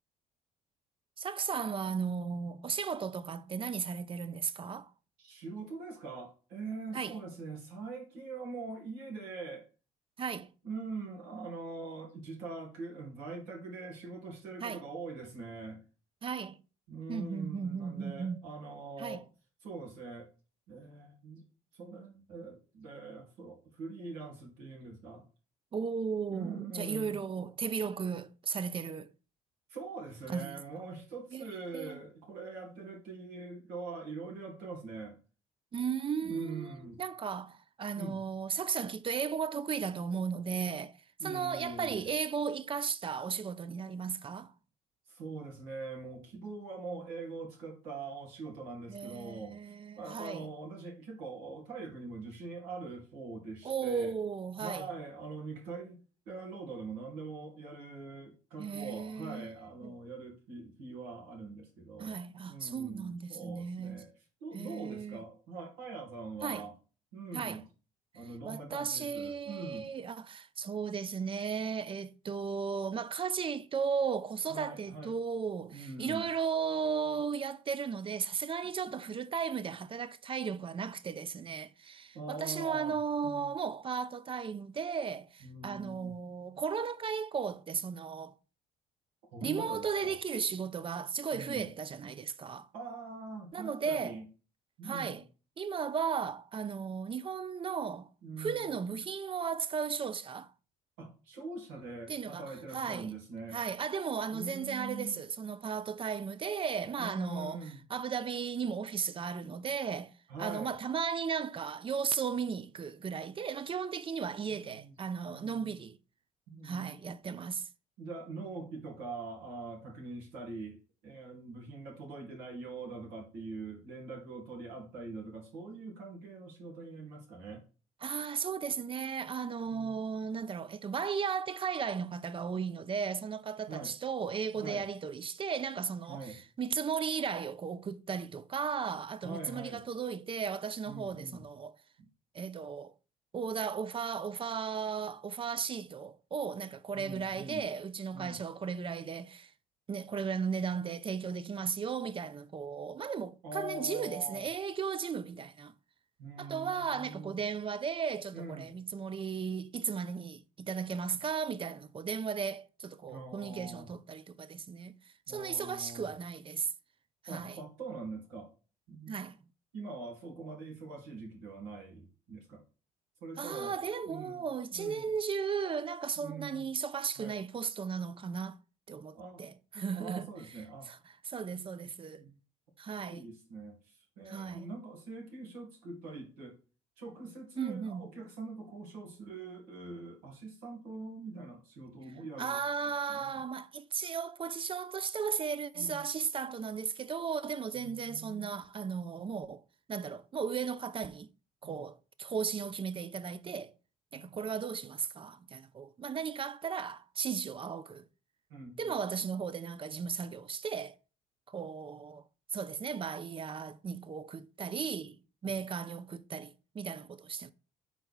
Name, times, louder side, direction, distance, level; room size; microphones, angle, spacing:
voice 1, 1.2-4.9 6.9-7.2 10.2-10.5 14.6-14.8 16.2-16.6 17.1-18.4 19.0-19.2 25.7-29.1 30.3-30.6 31.3-31.4 31.7-32.0 35.7-44.5 48.9-50.5 53.6-54.9 58.6-59.5 59.8-59.9 62.0-64.0 64.5-65.2 66.4-66.7 67.3-67.6 68.4-88.3 89.4-92.7 93.5-94.2 94.8-95.2 95.6-98.1 98.4-100.5 102.1-103.1 103.5-110.1 110.4-116.0 116.6-117.7 128.0-141.7 142.3-142.9 143.3-149.5 149.9-155.7 156.4-166.7 167.2-167.6 169.1-169.4 173.4-178.6 178.9-180.3 180.9-181.0 181.2-182.2 182.8-183.3 184.3-184.7 187.6-188.0 192.4-199.6 199.9-201.3 201.6-203.7 204.1-208.0 208.8-211.0 211.5-212.2 212.5-217.5, right 6 dB, 30° right, 0.5 m, -35 dB
voice 2, 5.2-9.7 10.6-15.8 16.9-19.2 19.6-20.3 20.7-21.4 21.7-25.2 26.3-27.2 29.7-35.2 36.2-37.0 38.0-38.2 41.2-42.1 45.1-49.5 50.0-54.1 54.6-62.1 62.4-64.1 64.4-66.7 67.1-67.6 68.1-69.9 74.5-75.1 75.7-76.3 82.1-83.5 85.4-86.2 89.3-90.2 91.3-91.7 92.7-94.2 94.8-95.2 98.2-98.7 101.0-103.6 104.3-105.2 107.0-107.8 110.3-110.7 114.5-114.9 115.3-115.8 116.5-117.0 118.0-120.8 121.0-127.6 129.7-130.0 133.7-133.9 134.5-134.9 136.1-136.4 139.2-139.8 140.9-141.4 142.0-142.1 146.9-147.6 148.1-148.4 153.4-154.5 156.2-157.4 158.3-158.7 163.1-163.9 165.3-166.1 167.3-168.5 168.9-169.2 169.7-172.6 173.2-173.8 174.1-174.4 174.7-175.1 176.2-176.7 177.2-177.4 179.1-179.5 179.9-180.9 182.2-182.4 183.0-186.6 187.0-192.6 193.1-193.4 195.7-196.0 197.7-198.5 201.6-201.8 204.1-204.3 208.5-208.9 215.4-215.5, right 3 dB, 80° right, 2.3 m, -43 dB
4.5 x 4.3 x 5.5 m
hypercardioid pair, 60°, 17 cm